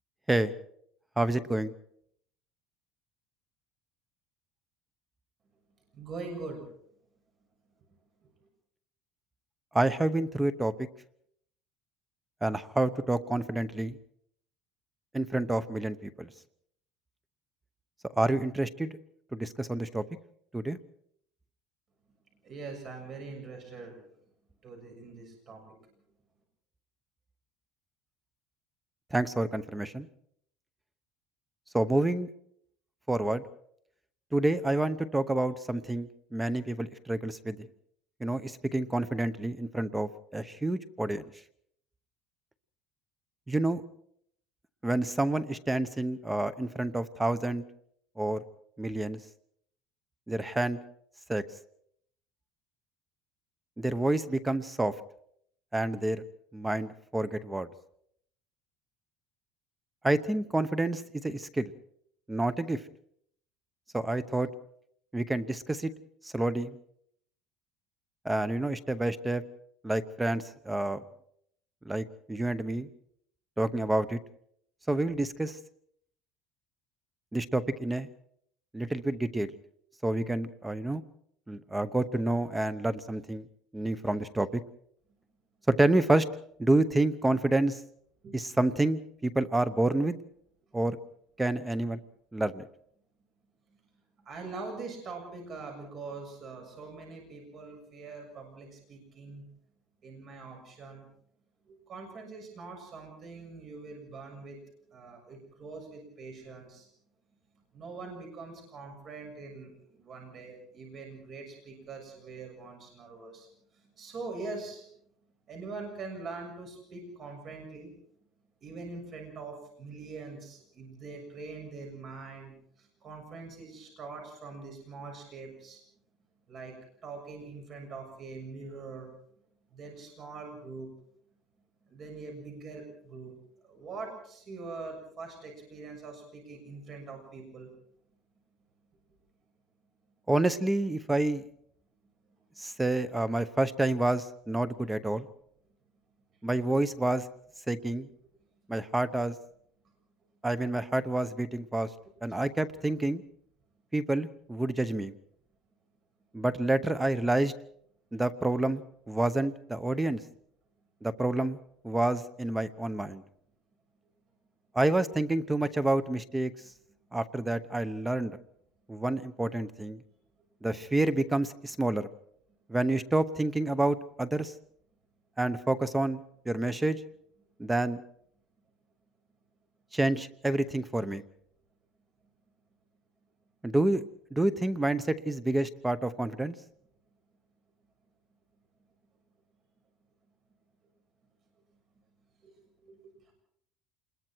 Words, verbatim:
Hey, how is it going? Going good. I have been through a topic and how to talk confidently in front of million people. So, are you interested to discuss on this topic today? Yes, I'm very interested to the, in this topic. Thanks for confirmation. So, moving forward, today I want to talk about something many people struggles with. You know, speaking confidently in front of a huge audience. You know, when someone stands in uh, in front of thousand or millions, their hand shakes, their voice becomes soft, and their mind forget words. I think confidence is a skill, not a gift. So I thought we can discuss it slowly and you know step by step, like friends, uh, like you and me, talking about it. So we will discuss this topic in a little bit detail, so we can uh, you know l- uh, go to know and learn something new from this topic. So tell me first, do you think confidence is something people are born with, or can anyone learn it? I love this topic uh, because uh, so many people fear public speaking. In my option, confidence is not something you will burn with. Uh, it grows with patience. No one becomes confident in one day. Even great speakers were once nervous. So yes, anyone can learn to speak confidently even in front of millions if they train their mind. Confidence is starts from the small steps like talking in front of a mirror, then small group, then a bigger group. What's your first experience of speaking in front of people? Honestly, if I say uh, my first time was not good at all. My voice was shaking. My heart was, I mean, my heart was beating fast, and I kept thinking people would judge me. But later I realized the problem wasn't the audience. The problem was in my own mind. I was thinking too much about mistakes. After that, I learned one important thing: the fear becomes smaller when you stop thinking about others and focus on your message. Then change everything for me. Do you, do you think mindset is biggest part of confidence?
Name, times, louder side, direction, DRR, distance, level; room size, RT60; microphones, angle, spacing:
voice 1, 1.2-1.7 9.7-10.7 12.4-14.0 15.1-16.3 18.2-19.0 19.3-20.0 20.5-20.8 29.1-30.1 31.7-32.3 33.1-33.4 34.3-37.6 38.2-41.2 43.5-43.8 44.8-47.6 48.2-48.4 48.8-49.2 50.3-50.8 51.3-51.4 53.8-54.9 55.7-56.2 56.5-57.7 60.0-61.7 62.3-62.8 63.9-64.5 65.1-65.9 66.2-66.8 68.2-69.4 69.8-71.0 71.8-72.9 73.6-74.2 74.9-75.6 77.3-78.1 78.7-79.5 80.0-81.0 81.5-83.5 83.7-84.6 85.7-86.2 86.6-87.8 88.3-90.2 90.7-91.0 91.4-92.0 92.3-92.6 140.3-141.4 142.6-145.3 146.4-147.3 147.7-148.1 148.7-149.3 150.4-151.9 152.2-153.2 153.9-155.1 156.3-157.5 158.1-160.2 161.0-161.6 161.8-163.2 164.7-166.5 167.1-168.4 168.9-170.0 170.6-172.1 172.7-174.5 175.4-177.0 177.6-178.0 179.9-181.2 183.6-184.0 184.3-186.5, right 2 dB, 10° right, 14 dB, 0.9 m, -28 dB
voice 2, 5.9-6.6 22.4-24.0 24.6-25.6 88.2-88.3 94.3-99.4 100.0-101.0 101.9-104.6 104.9-106.9 107.7-113.5 114.0-114.9 115.5-117.9 118.6-122.5 123.0-125.8 126.5-126.7 127.0-129.1 129.7-130.9 131.9-133.3 133.7-137.7 192.9-193.0, right 3 dB, 35° right, 3 dB, 7.1 m, -43 dB
27.0 x 21.0 x 4.6 m, 0.66 s
cardioid pair, 145°, 0 cm